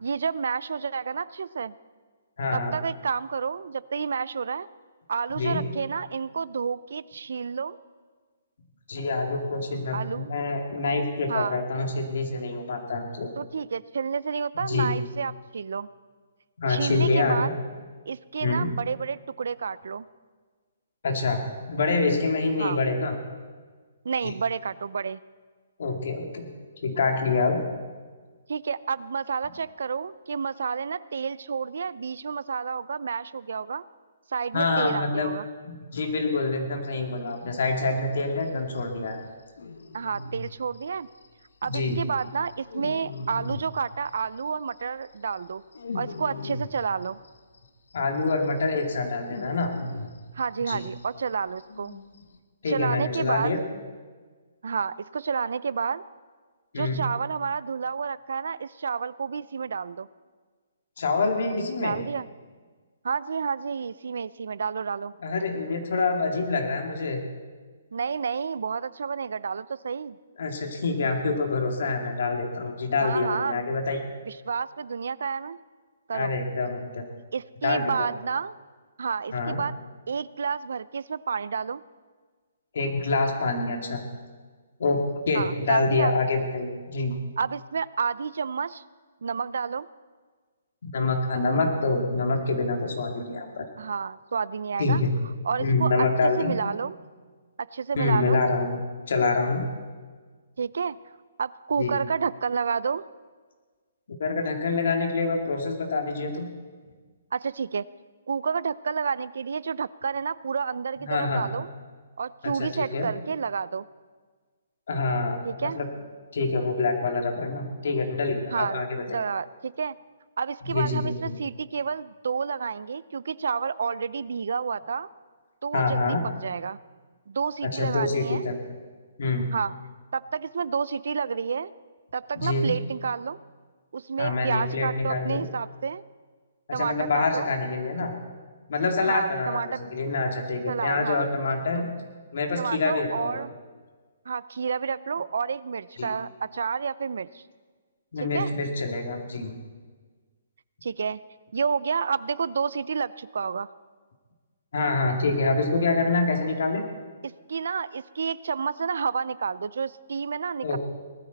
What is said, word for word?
ये जब मैश हो जाएगा ना अच्छे से, हाँ तब तक हाँ। एक काम करो, जब तक ये मैश हो रहा है, आलू जी। जो रखे हैं ना इनको धो के छील लो। जी आलू को छीलना, आलू, मैं नाइफ प्रेफर हाँ, करता हूँ, छिलनी से नहीं हो पाता हमसे। तो ठीक है, छीलने से नहीं होता, जी। नाइफ से आप छील लो। हाँ छील छीलने के लिया आलू। बाद इसके ना हम्म। बड़े बड़े टुकड़े काट लो। अच्छा, बड़े इसके, महीन नहीं, हाँ, बड़े ना। नहीं, बड़े काटो, बड़े। ओके ओके, ठीक, काट लिया अब। ठीक है, अब मसाला चेक करो कि मसाले ना तेल छोड़ दिया है, बीच में मसाला होगा मैश हो गया होगा, साइड में हाँ तेल आ गया मतलब, होगा। जी बिल्कुल एकदम सही बोला आपने, साइड साइड में तेल है एकदम छोड़ दिया है। हाँ, तेल छोड़ दिया है। अब जी। इसके बाद ना इसमें आलू जो काटा, आलू और मटर डाल दो और इसको अच्छे से चला लो। आलू और मटर एक साथ डाल देना है ना। हाँ जी, हाँ जी। जी, और चला लो इसको। ठीक है, चलाने मैंने के चला लिया। बाद, हाँ, इसको चलाने के बाद जो हम्म। चावल हमारा धुला हुआ रखा है ना, इस चावल को भी इसी में डाल दो। चावल भी इसी डाल में? दिया? हाँ जी, हाँ जी, इसी में, इसी में डालो, डालो। अरे ये थोड़ा अजीब लग रहा है मुझे। नहीं नहीं, बहुत अच्छा बनेगा, डालो तो सही। अच्छा ठीक है, आपके ऊपर भरोसा है, मैं डाल देता हूँ जी, डाल हाँ दिया मैंने, हाँ, आगे बताइए। विश्वास में दुनिया का है ना, करो। अरे एकदम एकदम। इसके डाल दिया। बाद ना, हाँ, इसके हाँ। बाद एक गिलास भर के इसमें पानी डालो। एक गिलास पानी, अच्छा। ओके, हाँ, डाल डाल दिया, दिया। आगे बताइए जी। अब इसमें आधी चम्मच नमक डालो। नमक, हाँ नमक तो, नमक के बिना तो स्वाद ही नहीं आता है। हाँ, स्वाद ही नहीं ठीक आएगा। है। और इसको हम्म, नमक अच्छे डाल से दिया। मिला लो, अच्छे से हम्म, मिला लो। मिला रहा हूँ, चला रहा हूँ। ठीक है, अब जी। कुकर का ढक्कन लगा दो। कुकर का ढक्कन लगाने के लिए एक बार प्रोसेस बता दीजिए तो। अच्छा ठीक है, कुकर का ढक्कन लगाने के लिए जो ढक्कन है ना पूरा अंदर की हाँ तरफ हाँ। डालो और अच्छा चूड़ी ठीक सेट है। करके लगा दो। हाँ ठीक है, मतलब, ठीक है, वो ब्लैक वाला रबर ना, ठीक है, डल गया, हाँ, अब आगे बताइए। लगा, ठीक है। अब इसके जी बाद जी। हम इसमें सीटी केवल दो लगाएंगे क्योंकि चावल ऑलरेडी भीगा हुआ था, तो वो हाँ जल्दी हाँ। पक जाएगा। दो सीटी अच्छा, दो लगानी सीटी है। तक। हम्म। हाँ, तब तक इसमें दो सीटी लग रही है, तब तक ना जी। प्लेट निकाल लो, उसमें हाँ मैंने प्याज प्लेट काट लो निकाल अपने लिया। हिसाब से। अच्छा मतलब टमाटर बाहर से काटो। खाने के लिए ना, मतलब सलाद हाँ, बनाना था टमाटर, उसके लिए ना, अच्छा ठीक है, सलाद, प्याज हाँ, और टमाटर। मेरे पास खीरा टमाटर भी रखा हुआ और, हाँ, खीरा भी रख लो और एक मिर्च है। का जी। अचार या फिर मिर्च। नहीं, ठीक मिर्च, है, मिर्च चलेगा जी। ठीक है, ये हो गया। अब देखो दो सीटी लग चुका होगा। हाँ हाँ ठीक है, अब इसको क्या करना है, कैसे निकाले? इसकी ना, इसकी एक चम्मच से ना हवा निकाल दो, जो स्टीम है ना, ओ, निकाल।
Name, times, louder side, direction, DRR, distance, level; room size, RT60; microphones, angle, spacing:
voice 1, 0.0-1.7 2.5-4.7 5.1-7.8 9.9-10.3 11.3-11.6 13.4-15.9 16.7-17.5 18.1-20.1 22.6-22.8 24.0-25.2 28.5-33.8 34.3-35.4 39.9-41.1 41.6-45.6 45.9-47.2 50.3-52.0 52.7-53.6 54.6-56.0 56.8-60.1 61.8-62.3 63.0-65.1 67.9-70.2 73.0-73.6 74.3-75.6 76.1-76.3 77.3-78.5 79.0-79.8 80.1-81.8 85.3-86.1 87.4-88.8 89.2-89.9 93.8-95.0 95.4-95.9 96.2-97.0 97.6-98.4 100.6-101.0 101.4-103.0 107.3-107.8 108.3-111.7 112.2-113.9 115.4-115.8 118.5-119.9 120.4-125.1 125.6-126.8 127.3-128.4 129.5-129.7 130.1-131.7 132.1-133.4 133.9-136.0 136.7-137.5 139.0-139.8 140.7-141.3 142.6-143.5 144.3-147.4 148.2-148.5 150.8-151.2 151.5-153.7 157.2-160.8, right 6 dB, 70° right, 19 dB, 0.5 m, -30 dB
voice 2, 2.4-2.7 5.3-5.6 8.9-13.3 14.6-14.9 16.6-17.5 18.4-18.7 21.0-21.4 21.7-23.1 24.2-24.4 25.8-26.5 26.8-27.6 34.5-35.3 35.6-39.2 41.6-42.0 47.9-49.7 50.7-50.8 52.6-53.6 56.7-57.0 61.0-62.0 65.2-67.2 70.4-74.0 76.1-77.0 77.6-78.1 79.3-79.6 82.7-84.0 84.8-85.0 85.2-87.2 90.8-93.7 94.8-95.1 95.6-96.6 97.9-98.8 99.1-99.6 101.8-101.9 104.2-106.5 111.0-111.5 112.6-113.1 114.9-115.9 116.3-119.2 120.6-121.4 125.7-126.2 127.6-128.5 129.2-129.5 132.3-132.7 134.2-135.4 136.7-138.1 138.7-139.6 139.9-141.9 142.3-143.4 146.0-146.1 148.1-149.5 154.7-156.8 160.6-160.8, left 3 dB, 60° left, 3 dB, 2.4 m, -26 dB
sound 1, 37.5-38.1 38.5-38.6 38.8-38.9 39.1-39.2 39.4-41.9 42.2-44.4 44.7-47.6 47.9-48.0 48.3-51.0 51.3-51.4 51.6-52.4, left 2 dB, 85° left, 1.2 m, -39 dB
19.0 x 13.5 x 4.1 m, 1.5 s
hypercardioid pair, 170°, 0 cm